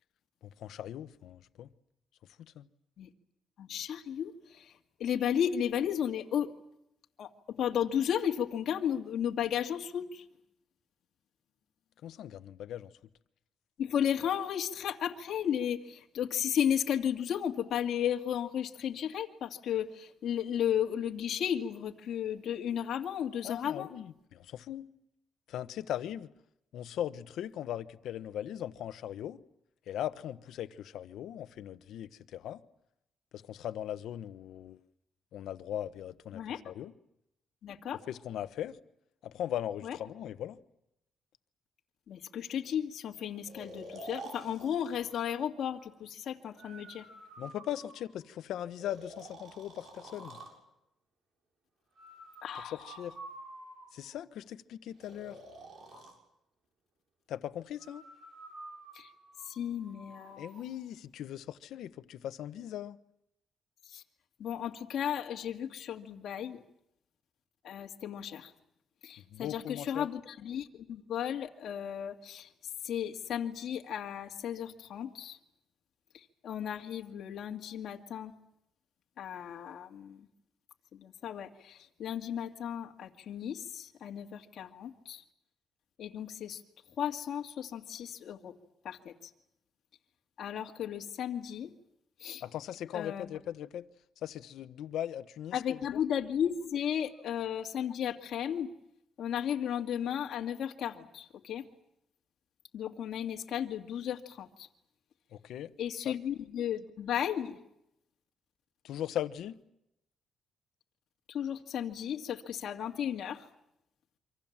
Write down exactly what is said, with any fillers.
Bon, on prend un chariot, enfin, je sais pas. On s'en fout de ça. Mais un chariot? Les valises, les valises, on est au- en- pendant douze heures, il faut qu'on garde nos, nos bagages en soute. Comment ça, on garde nos bagages en soute? Il faut les réenregistrer après. Les... Donc, si c'est une escale de douze heures, on ne peut pas les réenregistrer direct parce que le, le- le guichet, il ouvre que de, une heure avant ou deux heures Ah avant. oui, mais on s'en fout. Enfin, tu sais, t'arrives, on sort du truc, on va récupérer nos valises, on prend un chariot, et là, après, on pousse avec le chariot, on fait notre vie, et cetera. Parce qu'on sera dans la zone où on a le droit de retourner avec le Ouais, chariot. On d'accord. fait ce qu'on a à faire. Après, on va à Ouais. l'enregistrement, et voilà. Mais ce que je te dis, si on fait une escale de douze heures, enfin, en gros, on reste dans l'aéroport, du coup, c'est ça que tu es en train de me dire. Mais on peut pas sortir parce qu'il faut faire un visa à deux cent cinquante euros par personne pour sortir. C'est ça que je t'expliquais tout à l'heure. T'as pas compris ça? Si, mais euh, Eh oui, si tu veux sortir, il faut que tu fasses un visa. bon, en tout cas, j'ai vu que sur Dubaï, euh, c'était moins cher. C'est-à-dire Beaucoup que moins sur cher. Abu Dhabi, le vol, euh, c'est samedi à seize heures trente. On arrive le lundi matin à... C'est bien ça, ouais. Lundi matin à Tunis à neuf heures quarante. Et donc, c'est trois cent soixante-six euros par tête. Alors que le samedi, Attends, ça c'est quand? euh, Répète, répète, répète. Ça c'est de Dubaï à Tunis, t'as avec dit quoi? Abu Dhabi, c'est euh, samedi après-midi. On arrive le lendemain à neuf heures quarante, ok? Donc on a une escale de douze heures trente. Ok. Et Ça- celui de Dubaï, Toujours Saoudi? toujours samedi, sauf que c'est à vingt et une heures.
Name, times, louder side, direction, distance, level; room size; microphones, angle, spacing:
voice 1, 0.4-1.7 2.2-2.7 12.0-12.9 23.4-24.9 25.5-26.3 26.7-29.4 29.9-32.6 33.3-34.8 35.3-36.9 38.1-38.8 39.2-40.6 47.4-50.4 52.6-53.1 53.9-55.4 57.3-58.0 60.4-63.0 69.3-70.1 92.4-93.9 94.2-96.0 105.3-105.7 106.0-106.1 108.8-109.6, left 11 dB, 80° left, 1.1 m, -39 dB
voice 2, 3.6-6.6 7.2-10.3 13.8-23.9 36.3-36.6 37.6-38.0 39.8-40.0 42.1-47.1 52.4-52.8 58.9-59.1 59.4-60.4 63.8-64.0 64.4-66.6 67.6-68.5 69.0-72.5 72.8-75.4 76.1-78.3 79.2-80.3 80.9-85.2 86.0-86.6 87.0-88.5 88.8-89.3 90.4-91.7 92.2-92.4 92.9-93.3 95.5-98.7 99.2-101.7 102.7-104.7 105.8-107.6 111.3-113.5, left 9 dB, 65° left, 2.3 m, -34 dB
Breathing, 43.4-45.2 46.6-48.2 48.8-50.6 52.0-54.2 55.0-56.2 57.8-60.6, right 2 dB, 55° right, 6.9 m, -49 dB
28.0 x 25.5 x 7.4 m
cardioid pair, 140°, 0 cm